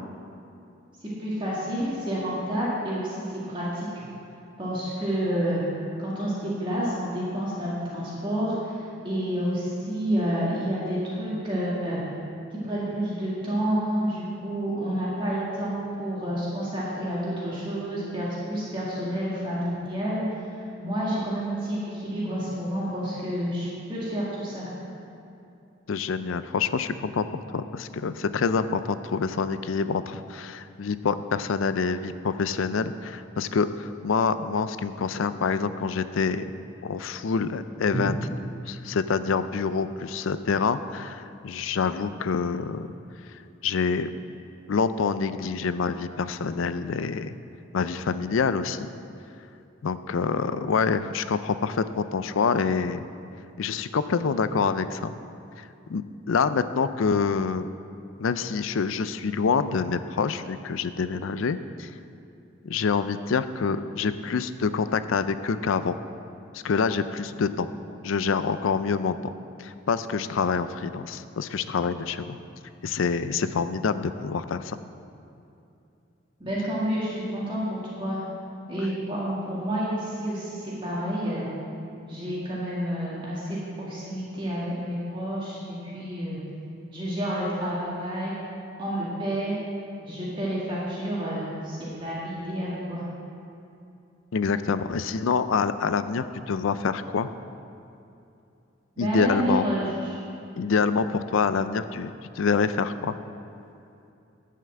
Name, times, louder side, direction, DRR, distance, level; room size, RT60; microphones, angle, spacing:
voice 1, 1.2-3.9 4.6-5.6 6.0-12.0 12.6-20.2 20.6-24.7 37.9-38.0 76.4-78.2 78.7-81.5 82.1-86.4 86.9-88.3 88.8-89.6 90.0-93.0 99.0-100.2, equal, 25° right, -7 dB, 2.0 m, -29 dB
voice 2, 25.9-36.4 36.8-38.2 38.7-42.9 43.6-44.1 44.7-47.3 47.7-48.9 49.8-53.0 53.6-55.1 55.6-57.7 58.2-61.9 62.6-65.9 66.5-67.7 68.0-69.3 69.6-72.4 72.8-74.8 94.3-97.3 99.0-99.6 100.6-103.1, left 5 dB, 90° left, 12 dB, 0.4 m, -26 dB
11.0 x 5.7 x 7.5 m, 2.7 s
head